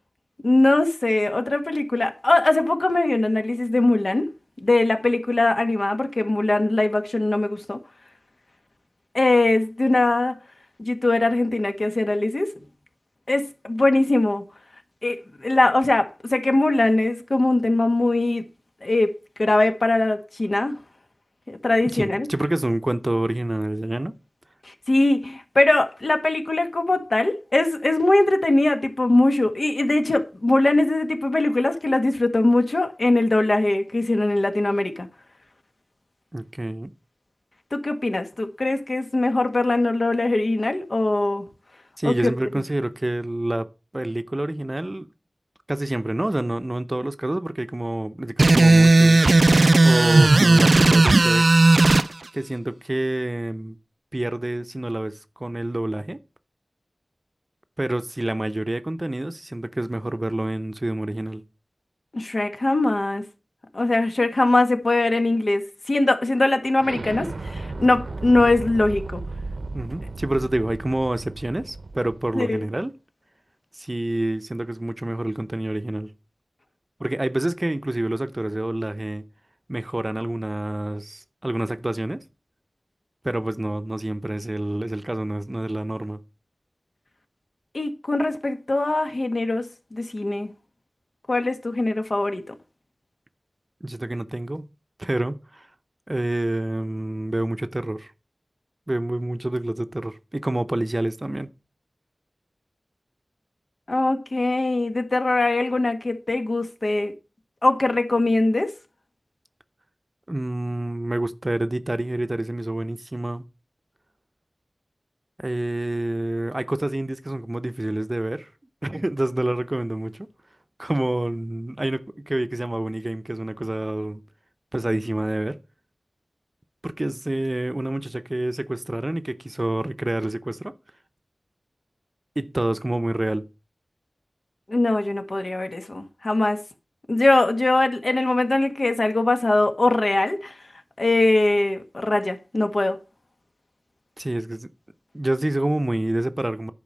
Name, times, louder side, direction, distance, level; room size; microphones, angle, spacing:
voice 1, 0.4-4.3 4.6-7.8 9.1-10.4 10.8-12.5 13.3-14.4 15.0-18.5 18.8-19.1 19.4-20.8 21.5-22.3 24.6-35.1 37.7-41.4 42.0-42.3 62.1-63.2 63.7-69.2 72.3-72.6 87.7-90.5 91.3-92.4 103.9-107.1 107.6-108.7 134.7-136.6 137.1-140.5 141.0-143.0, left 2 dB, 60° left, 1.6 m, -21 dB
voice 2, 21.9-24.2 36.3-36.9 42.0-45.1 45.7-49.2 49.8-51.6 52.3-53.8 54.1-56.2 57.8-61.4 69.7-72.9 73.7-76.1 77.0-79.2 79.7-82.2 83.2-86.2 93.8-94.7 95.0-95.7 96.1-98.1 98.9-101.5 110.3-113.4 115.4-118.5 118.8-120.3 120.8-124.2 124.7-125.6 126.8-130.7 132.4-133.5 144.2-144.7 145.1-146.7, right 1 dB, 30° right, 0.7 m, -27 dB
sound 1, 48.4-52.1, right 2 dB, 65° right, 0.4 m, -15 dB
Explosion, 66.8-72.3, right 3 dB, 85° right, 0.8 m, -34 dB
10.5 x 5.0 x 6.3 m
wide cardioid pair, 65°, 0 cm